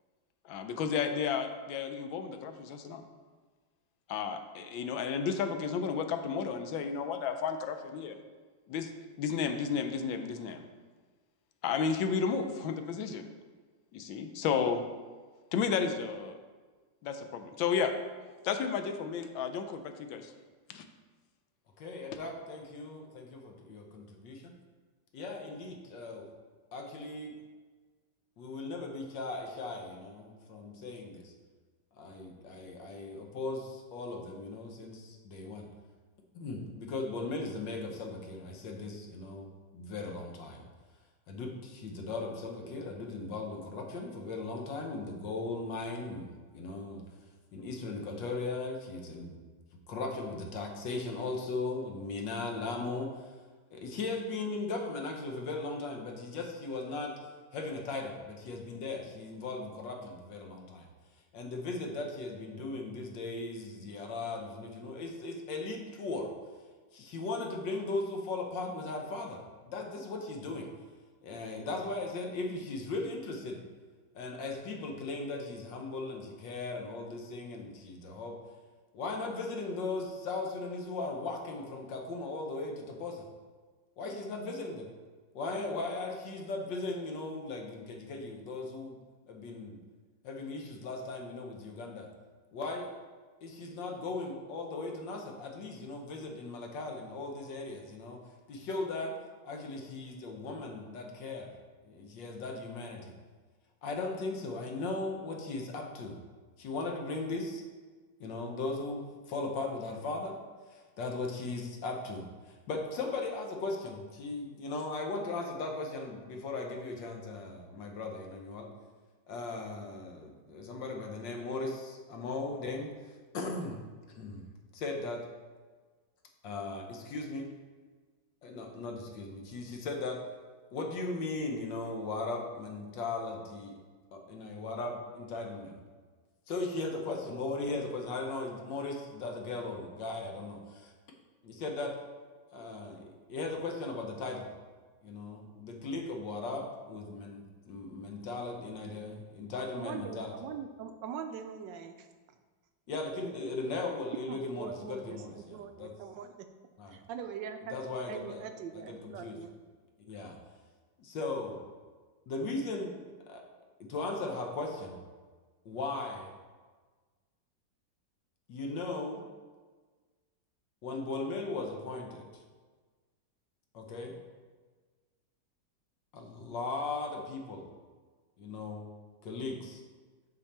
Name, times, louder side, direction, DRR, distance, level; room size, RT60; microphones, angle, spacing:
voice 1, 0.4-3.0 4.1-8.2 8.7-8.9 9.2-10.7 11.6-13.3 13.9-14.8 15.5-16.4 17.0-17.9 18.4-20.3 20.7-20.9, left 6 dB, 90° left, 7 dB, 1.4 m, -32 dB
voice 2, 21.8-24.5 25.1-26.2 26.7-27.3 28.4-31.3 31.9-35.7 36.3-40.6 41.3-47.0 47.5-49.4 49.9-53.3 53.7-57.1 57.5-60.9 61.3-66.3 66.9-70.7 71.2-73.6 74.1-78.4 78.9-83.3 84.0-84.9 85.3-89.0 89.3-89.8 90.2-92.1 92.5-92.9 93.4-98.2 98.5-99.2 99.4-101.5 101.8-103.1 103.8-106.2 106.6-107.6 108.2-110.4 110.7-118.7 119.3-123.8 124.2-124.4 124.7-125.2 126.4-127.5 128.4-130.2 130.7-133.7 134.1-135.8 136.5-140.9 141.4-141.9 142.5-144.5 145.0-150.3 152.9-155.9 156.8-157.0 157.6-158.4 158.7-159.4 160.1-160.4 161.0-161.6 162.3-163.4 163.8-165.0 165.6-166.3 168.5-169.3 170.8-172.2 173.7-174.1 176.1-177.6 178.4-178.9 179.2-179.8, left 3 dB, 70° left, 2 dB, 1.6 m, -38 dB
voice 3, 149.8-152.1 154.3-156.5 156.9-157.7 158.1-159.5, right 7 dB, 75° right, 8 dB, 1.2 m, -42 dB
6.7 x 5.7 x 4.3 m, 1.4 s
omnidirectional pair, 2.1 m